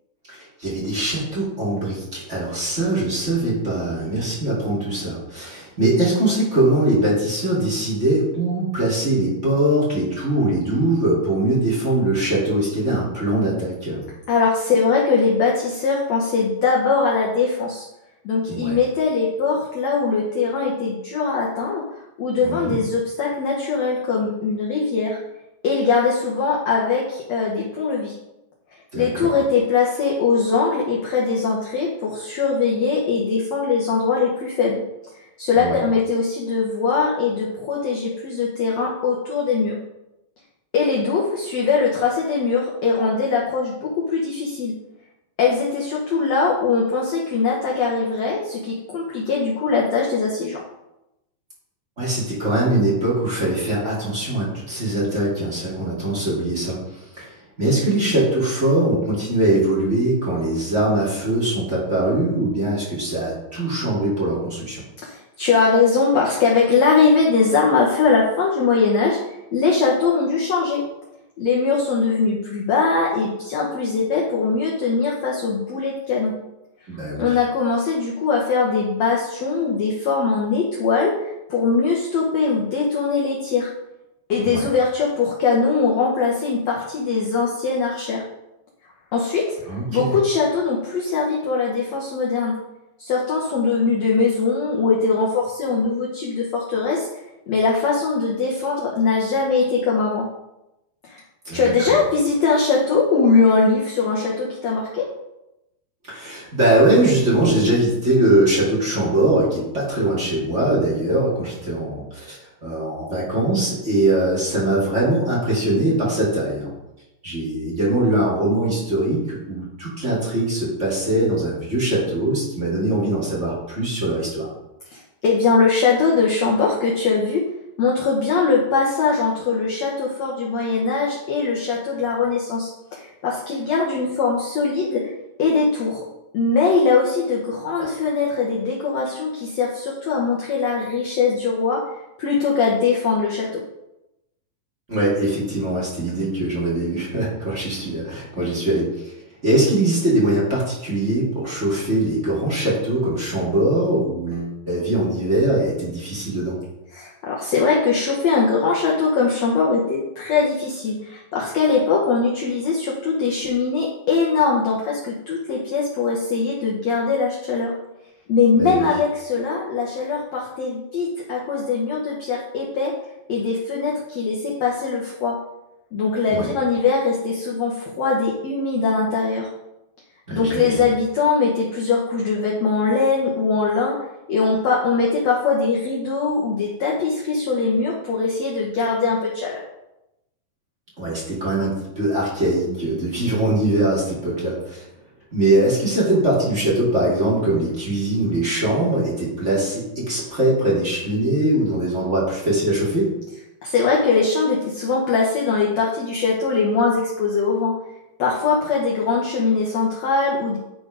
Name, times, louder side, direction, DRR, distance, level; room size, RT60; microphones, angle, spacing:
voice 1, 0.3-14.0 18.5-18.8 22.4-22.8 28.9-29.3 35.5-35.8 52.0-64.8 76.9-77.3 84.4-84.6 89.7-90.1 101.4-102.0 106.1-116.7 117.2-124.5 137.8-137.9 144.9-149.1 149.4-156.6 168.6-168.9 176.3-176.5 180.3-180.8 191.0-194.9 195.3-203.1, right 1 dB, 20° right, -7 dB, 2.5 m, -21 dB
voice 2, 14.3-17.8 18.2-21.8 22.2-25.2 25.6-28.2 29.0-34.8 35.4-39.8 40.7-44.7 45.4-50.6 65.0-69.2 69.5-70.8 71.4-76.3 77.2-83.7 84.3-88.2 89.1-92.5 93.0-97.1 97.5-100.3 101.1-101.2 101.5-105.1 124.9-127.4 127.8-135.1 135.4-136.0 136.3-141.8 142.2-143.6 156.9-167.7 168.3-172.9 173.3-175.4 175.9-179.5 180.3-184.0 184.3-189.6 203.6-207.7 208.2-210.6, left 4 dB, 65° left, -3 dB, 1.8 m, -21 dB
10.5 x 4.3 x 5.0 m, 0.92 s
omnidirectional pair, 4.3 m